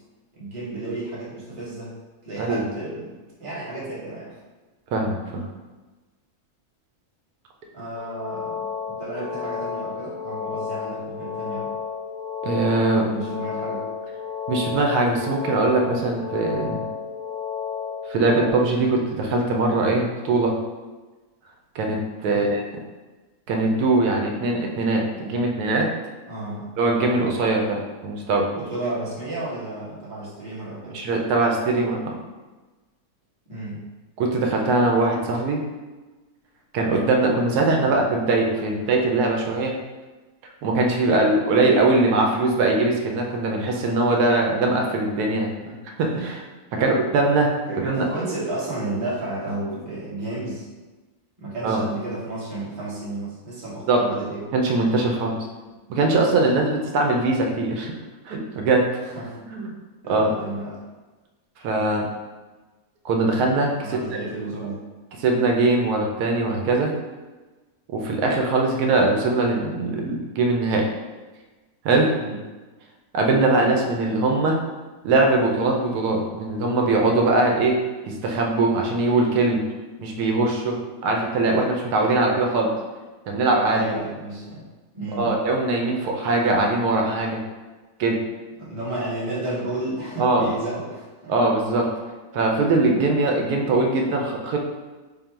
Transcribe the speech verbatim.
الجيم بيلاقي حاجات مستفزه، تلاقي حد، ايوه يعني حاجات زي كده يعني. فاهمك فاهم. آه... انت لعبت حاجه تانية او كده، او قصدي عندك هوايات تانية او كده، ولا آه، مش في دماغك حاجه؟ مش في دماغي حاجة، بس ممكن أقول لك مثلا في في لعبة بابجي دي كنت دخلت مرة إيه بطولة. كانت آه، اه. كانت دو يعني اتنين اتنينات جيم اتنينات، اه. اللي هو الجيم القصير ده المستوى. بطوله رسميه ولا تبع ستريمر او كده؟ مش تبع ستريمر اه. امم. كنت دخلتها أنا وواحد صاحبي. كان قدامنا، كنا ساعتها احنا بقى في بداية في بداية اللعبة شوية، وما كانش في بقى القليل قوي اللي معاه فلوس بقى يجيب سكنات، كنا بنحس ان هو ده ده مقفل الدنيا يعني. فكان قدامنا فكره قدامنا الكونسيبت اصلا ان يدفع او في جيمز ما كانش اه قد كده في مصر من خمس سنين مثلا، لسه مؤخرا بالظبط. بدأ ما يبقى. كانش منتشر خالص، ما كانش اصلا الناس بتستعمل فيزا كتير بجد. اه اه الدنيا. فكنا دخلنا دخلت كسبنا لقيت البطولة دي. كسبنا جيم ورا التاني وهكذا. وفي الاخر خالص جينا وصلنا لل- للجيم النهائي. حلو. مم. قابلنا بقى ناس من اللي هم لعب بطولات بطولات، من اللي هم بيقعدوا بقى ايه يستخبوا عشان يجيبوا الكل، مش بيغشوا. عارف انت لا، واحنا مش متعودين على كده خالص، احنا بنلعب عادي. ايوه ايوه مش. اه مم. تلاقيهم نايمين فوق حاجة، قاعدين ورا حاجة كده. اللي هم يعني نقدر نقول اه بيهزقوا. اه بالظبط. ففضل الجيم الجيم طويل جدا، خ- خط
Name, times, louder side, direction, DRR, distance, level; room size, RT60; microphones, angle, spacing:
voice 1, 0.4-2.0 2.2-4.4 7.7-11.7 13.0-13.9 22.2-22.5 26.3-26.7 28.5-31.0 33.5-33.8 37.8-38.0 41.0-41.3 45.6-45.8 46.7-47.0 47.7-50.7 51.4-54.5 55.6-55.7 56.5-56.6 59.0-59.4 60.0-60.8 63.8-64.8 72.2-72.4 83.7-84.7 84.9-85.4 88.6-91.3, right 2 dB, 25° right, -8 dB, 1.0 m, -32 dB
voice 2, 4.9-5.4 12.4-13.1 14.5-16.8 18.1-20.6 21.7-22.6 23.5-25.9 26.8-28.5 30.9-32.2 34.2-35.6 36.7-39.7 40.6-45.5 46.0-46.4 46.8-48.1 51.6-51.8 53.9-54.2 54.5-55.3 55.9-57.9 58.3-59.0 59.5-59.7 60.1-60.3 61.6-62.1 63.0-64.2 65.2-66.9 67.9-70.8 71.8-72.1 73.1-74.6 75.0-77.8 78.1-79.6 80.0-80.8 81.0-82.7 83.3-83.8 85.1-87.4 88.0-88.2 90.2-90.5 91.3-91.9 92.3-94.6, right 2 dB, 85° right, 1 dB, 1.1 m, -21 dB
sound 1, 8.0-18.5, left 7 dB, 75° left, 0.5 m, -32 dB
3.6 x 2.0 x 4.4 m, 1.2 s
omnidirectional pair, 1.6 m